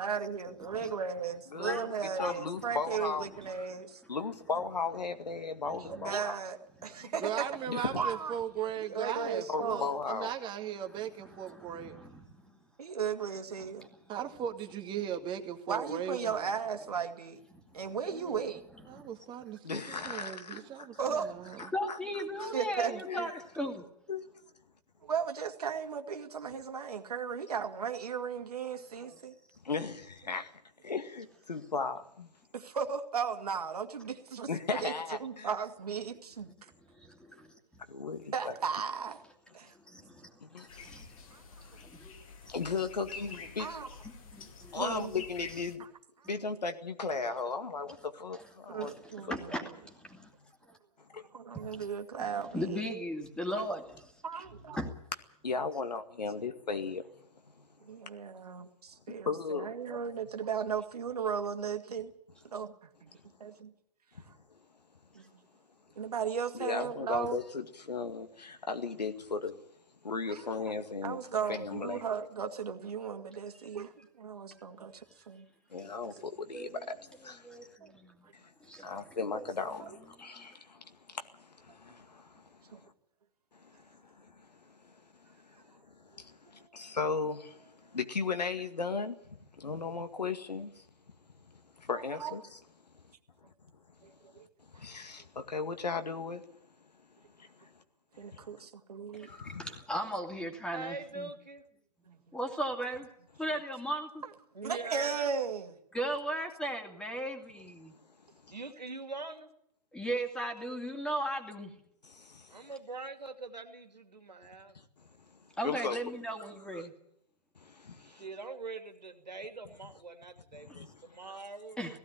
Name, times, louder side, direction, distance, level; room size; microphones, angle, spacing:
voice 1, 0.0-4.0 5.7-7.3 7.9-8.3 8.9-9.8 12.8-13.9 15.7-17.4 17.7-18.6 21.0-21.3 22.4-22.9 25.0-29.3 32.5-34.5 34.8-34.9 35.2-36.5 38.3-39.2 39.5-39.7 41.3-41.4 43.6-43.9 44.8-45.2 48.7-49.6 51.3-52.8 54.2-54.8 57.8-62.1 62.5-62.7 63.0-63.1 63.4-63.7 65.1-65.2 66.0-67.4 70.3-70.6 71.0-75.5 77.8-77.9 78.2-78.3 79.8-80.0 82.7-82.8 91.9-92.4 94.0-94.5 98.2-99.3 102.1-102.2 104.6-105.8, right 6 dB, 65° right, 2.3 m, -36 dB
voice 2, 1.5-1.9 2.2-3.3 3.6-3.7 4.1-6.4 7.0-7.1 7.7-8.0 9.5-10.3 19.6-20.9 21.9-22.0 23.0-23.3 24.1-24.3 29.6-30.5 30.8-32.3 34.5-35.5 37.9-38.5 40.4-40.7 42.5-43.8 44.7-45.9 46.3-48.9 49.2-49.3 51.1-51.2 53.6-53.7 55.4-57.1 57.6-57.7 59.1-60.0 64.5-64.6 66.5-69.6 70.0-71.2 71.5-72.0 75.7-77.5 78.4-78.5 78.8-82.9 83.5-84.9 85.3-85.6 85.9-90.9 91.9-92.4 94.7-96.4 97.4-97.7 98.3-98.7 99.3-99.6 108.4-108.5 112.0-112.8 115.6-116.0 116.7-116.9 117.6-118.2 120.5-121.0, left 4 dB, 75° left, 2.1 m, -36 dB
voice 3, 7.2-12.0 14.1-16.5 18.1-18.4 18.9-21.7 22.9-23.3, right 9 dB, 20° right, 2.0 m, -38 dB
voice 4, 10.9-12.2 13.6-13.9 17.5-18.0 18.9-19.0 21.7-23.8 29.0-29.2 37.0-37.5 39.7-40.3 40.6-41.2 41.8-42.1 44.0-44.8 48.3-48.4 48.8-48.9 49.3-50.3 50.7-50.8 51.7-51.9 52.5-54.1 54.8-54.9 75.8-76.8 77.4-78.2 78.6-79.4 99.2-101.3 102.3-103.1 103.4-104.1 105.9-107.9 109.9-111.7 115.6-116.9 121.3-121.4 121.8-122.0, right 1 dB, 5° left, 2.7 m, -37 dB
sound 1, 40.7-45.8, left 5 dB, 55° left, 2.5 m, -49 dB
voice 5, 100.7-101.6 104.5-105.2 108.5-109.5 112.5-114.8 118.0-121.8, right 3 dB, 80° right, 2.7 m, -43 dB
17.5 x 15.5 x 9.8 m
figure-of-eight pair, 120°, 21 cm